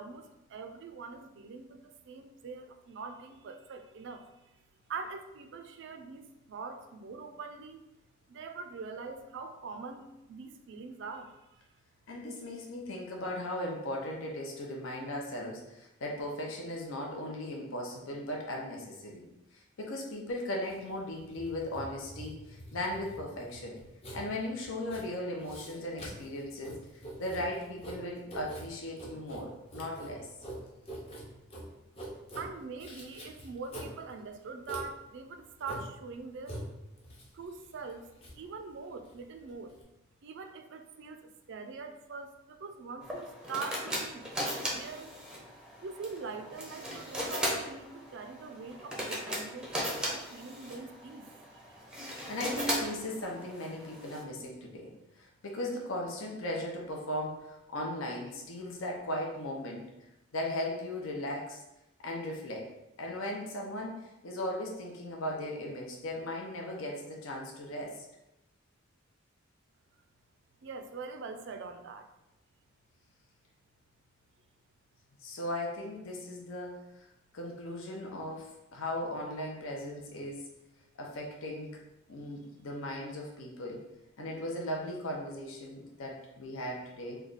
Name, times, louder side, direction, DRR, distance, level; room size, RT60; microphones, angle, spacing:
voice 1, 0.0-4.5 4.9-7.8 8.3-11.6 32.4-36.7 37.3-38.0 38.3-39.8 40.2-44.3 44.7-45.2 45.8-51.3 70.6-72.1, right 4 dB, 60° right, 6 dB, 0.4 m, -43 dB
voice 2, 12.1-19.2 19.5-23.8 24.1-26.8 27.2-30.3 52.3-54.9 55.2-59.8 60.3-61.6 62.0-62.7 63.0-68.0 75.2-76.8 77.3-80.5 81.0-81.8 82.1-83.8 84.2-87.2, left 1 dB, 70° left, -1 dB, 0.6 m, -37 dB
Writing, 20.7-39.8, right 1 dB, 30° left, 0.7 m, -46 dB
sound 1, 43.0-54.2, equal, 5° right, 0.6 m, -37 dB
3.1 x 2.3 x 3.9 m, 0.90 s
head